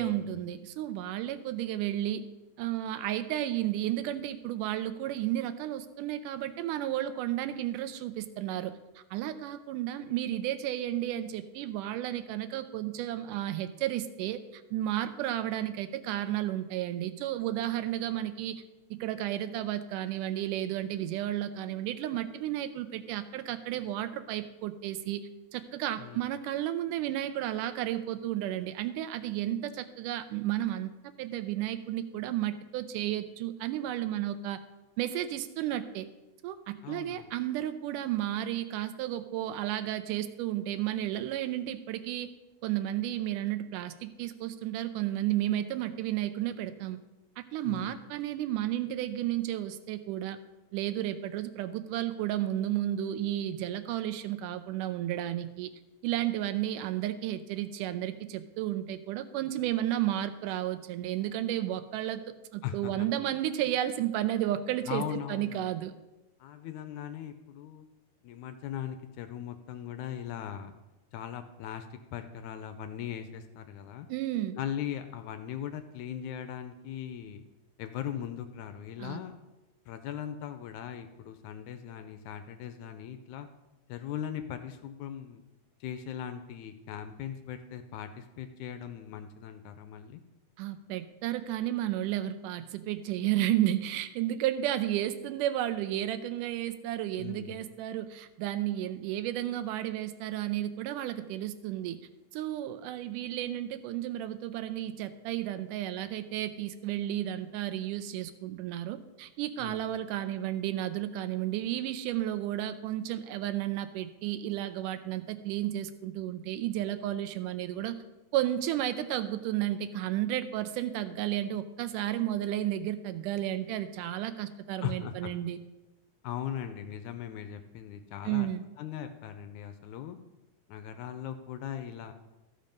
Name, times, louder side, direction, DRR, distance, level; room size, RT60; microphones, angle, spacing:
voice 1, 0.0-2.2 2.6-18.6 18.9-30.9 31.2-34.6 35.0-36.1 36.4-42.3 42.6-47.0 47.4-50.4 50.7-55.7 56.0-62.2 62.5-65.9 74.1-74.6 79.0-79.2 90.6-102.0 102.3-118.0 118.3-125.6 128.3-128.6, right 13 dB, 85° right, 10 dB, 2.1 m, -32 dB
voice 2, 36.8-37.3 47.6-48.0 62.6-63.1 64.9-65.7 66.4-67.9 68.2-70.7 71.1-71.9 72.1-74.1 74.6-77.4 77.8-79.3 79.9-83.5 83.9-85.4 85.8-90.2 97.2-97.6 109.6-109.8 124.8-125.3 126.2-130.2 130.7-132.1, left 9 dB, 80° left, 9 dB, 1.9 m, -39 dB
13.5 x 5.4 x 5.2 m, 1.0 s
omnidirectional pair, 3.7 m